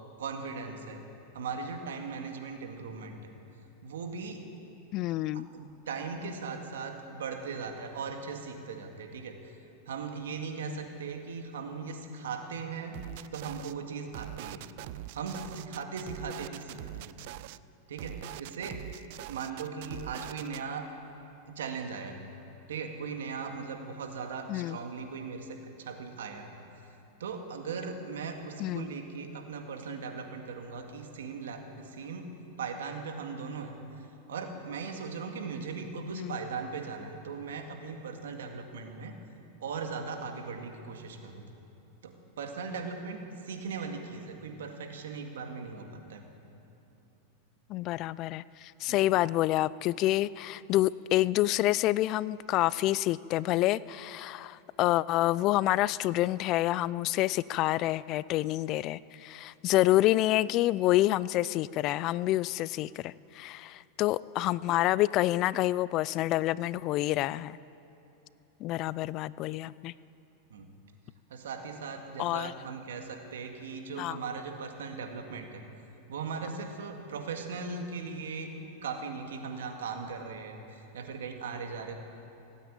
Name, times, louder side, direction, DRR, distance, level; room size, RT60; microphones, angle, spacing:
voice 1, 0.2-1.1 1.3-3.2 3.8-4.4 5.3-9.6 9.9-12.9 13.3-14.6 15.1-17.1 17.9-18.8 19.3-20.9 21.5-22.2 22.7-26.9 27.2-32.3 32.6-39.1 39.6-41.5 42.0-46.3 48.9-49.0 70.5-70.7 71.3-75.6 76.1-82.0, right 5 dB, 85° right, 4 dB, 1.9 m, -39 dB
voice 2, 4.9-5.5 24.5-24.8 28.6-28.9 36.2-36.4 47.7-67.6 68.6-69.9 72.2-72.5 74.0-74.2, left 16 dB, 45° left, 20 dB, 0.3 m, -28 dB
sound 1, 12.9-13.7 14.1-17.6 18.0-20.6, right 17 dB, 60° right, 0.4 m, -43 dB
17.5 x 9.2 x 8.8 m, 2.9 s
hypercardioid pair, 125°, 0 cm